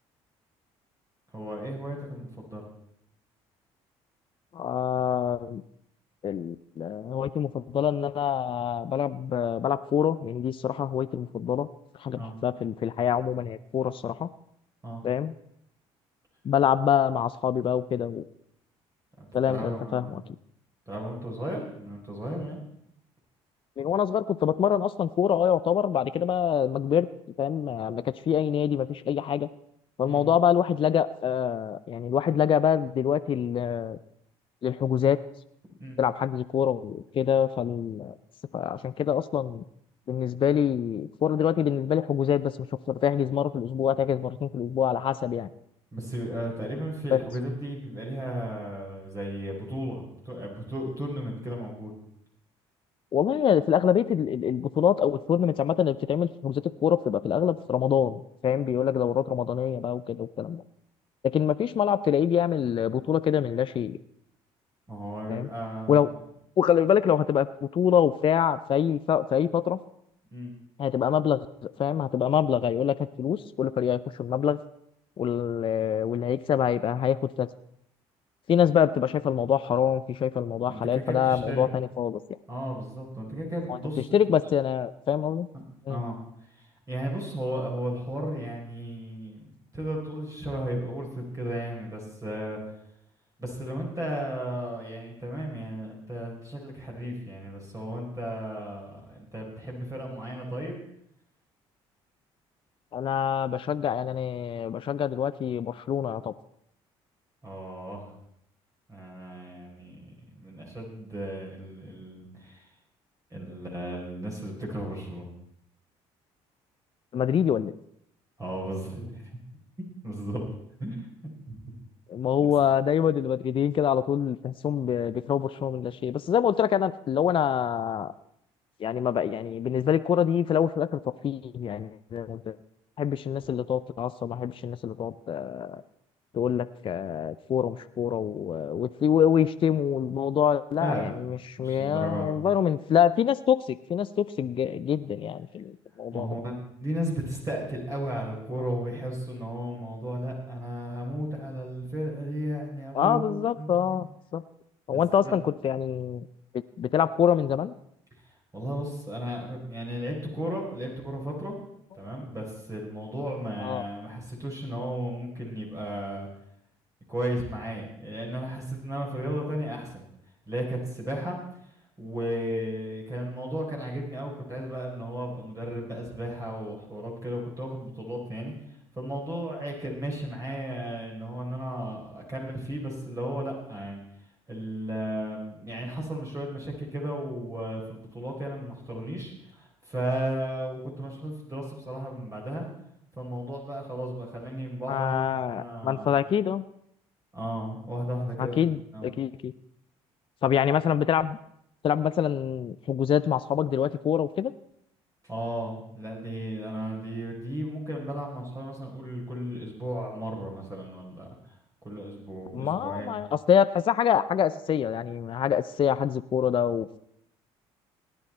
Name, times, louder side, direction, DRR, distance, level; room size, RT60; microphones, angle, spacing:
voice 1, 1.3-2.6 12.2-12.4 14.8-15.0 19.2-20.2 20.9-22.6 30.0-30.2 35.8-36.0 45.9-51.9 64.9-66.0 70.3-70.5 80.7-81.7 82.5-84.1 85.5-86.2 86.5-92.6 93.4-100.8 107.4-108.1 108.9-110.0 110.4-112.7 113.3-115.3 118.4-119.3 119.8-120.4 120.8-121.1 121.5-121.6 140.8-141.2 141.6-142.3 146.1-154.0 154.9-155.4 158.5-161.5 161.9-166.3 167.1-170.0 170.5-171.4 172.0-184.0 184.5-192.6 193.1-195.2 195.5-196.1 197.3-199.1 205.2-211.6 211.8-213.1, equal, 25° right, -1 dB, 4.1 m, -34 dB
voice 2, 4.5-5.6 6.2-11.7 12.0-14.3 15.0-15.3 16.4-18.2 19.3-20.2 23.8-27.1 27.4-29.5 30.0-34.0 34.6-35.2 36.0-38.1 38.5-39.6 40.1-45.5 47.1-47.2 53.1-60.6 61.2-64.0 65.3-65.5 65.9-66.1 66.6-69.8 70.8-71.5 71.8-74.6 75.2-77.5 78.5-82.2 83.7-83.8 84.1-85.5 85.9-86.0 102.9-106.3 117.1-117.7 122.1-128.1 128.8-132.5 133.0-135.8 136.3-145.7 146.0-146.3 152.9-154.1 154.3-154.4 154.9-156.3 156.8-157.7 163.6-163.8 194.9-196.6 198.4-199.5 200.4-201.4 201.8-204.5 212.5-217.0, left 9 dB, 40° left, 14 dB, 0.5 m, -25 dB
18.0 x 9.8 x 4.3 m, 0.74 s
supercardioid pair, 70°, 13 cm